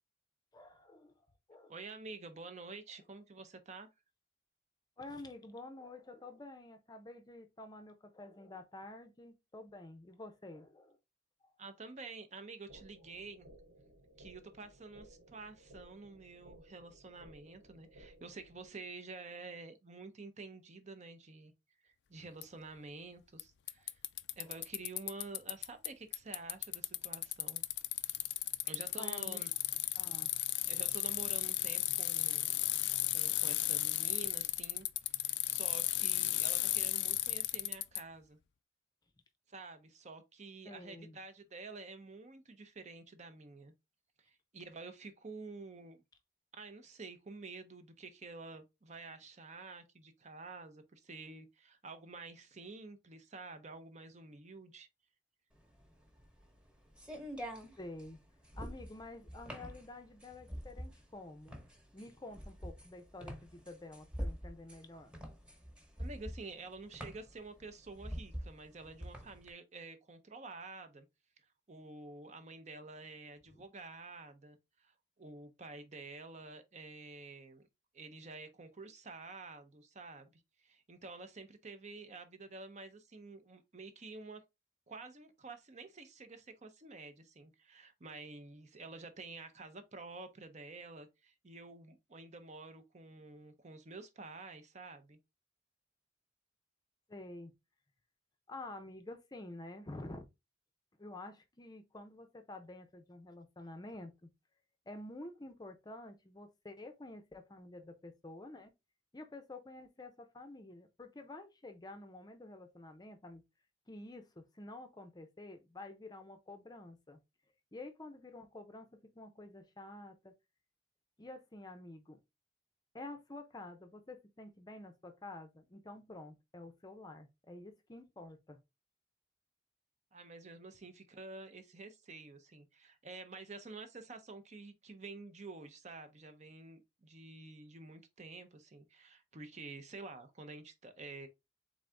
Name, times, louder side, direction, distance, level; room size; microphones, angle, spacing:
voice 1, 0.5-1.1 1.5-1.7 5.0-11.0 24.4-24.6 29.0-29.5 29.9-30.3 40.6-41.2 57.8-58.2 58.6-61.6 61.9-65.1 73.5-73.6 97.1-97.5 98.5-100.3 101.0-104.3 104.9-108.7 109.1-113.4 113.9-117.2 117.7-120.3 121.2-122.2 122.9-128.6, left 2 dB, 20° left, 0.6 m, -49 dB
voice 2, 1.7-3.9 11.6-13.5 14.2-21.5 21.8-24.0 24.4-27.6 28.6-29.5 30.7-32.6 33.1-35.2 35.5-38.4 39.5-43.7 44.2-46.0 46.5-54.9 66.0-71.1 71.7-77.7 77.9-80.3 80.6-84.4 84.9-95.2 130.1-141.3, right 3 dB, 40° right, 0.7 m, -49 dB
sound 1, 12.7-18.7, right 1 dB, 75° right, 0.9 m, -59 dB
Bicycle, 22.4-22.5 23.4-23.5 23.7-25.9 26.1-38.0, left 16 dB, 65° left, 0.4 m, -34 dB
sound 2, 55.6-69.5, equal, 5° right, 1.1 m, -45 dB
3.9 x 3.7 x 3.4 m
head